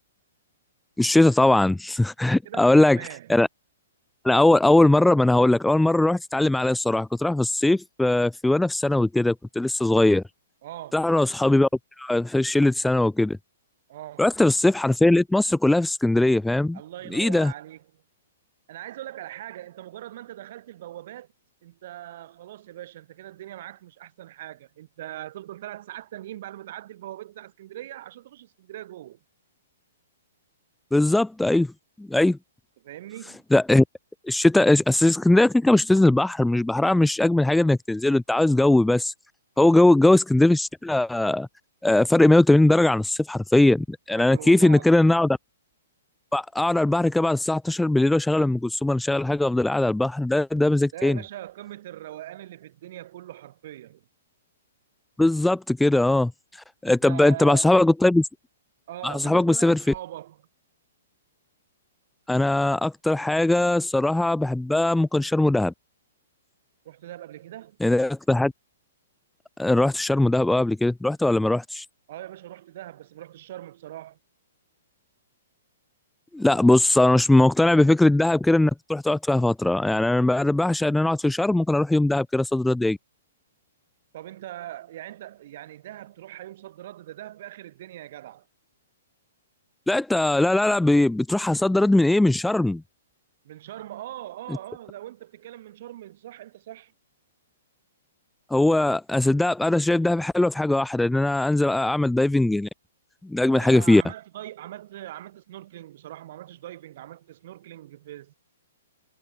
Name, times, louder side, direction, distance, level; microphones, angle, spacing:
voice 1, 1.0-3.0 3.3-3.5 4.2-10.2 10.9-11.7 12.0-13.4 14.2-16.8 17.1-17.5 30.9-31.7 32.0-32.4 33.5-33.8 34.3-39.1 39.6-41.5 41.8-45.4 46.3-51.2 55.2-56.3 56.8-58.3 59.0-59.8 62.3-65.7 67.8-68.5 69.6-71.9 76.3-83.0 89.9-92.8 98.5-102.7 103.2-104.0, left 2 dB, 5° left, 0.4 m, -20 dB
voice 2, 2.4-3.4 10.6-11.0 13.9-14.3 16.7-18.0 18.7-21.3 21.6-29.2 32.8-33.4 39.6-39.8 44.1-45.1 50.9-54.0 56.8-57.8 58.9-60.4 66.8-67.8 72.1-74.2 84.1-88.5 93.4-96.9 103.5-108.3, right 13 dB, 55° right, 5.0 m, -41 dB
hypercardioid pair, 130°, 0 cm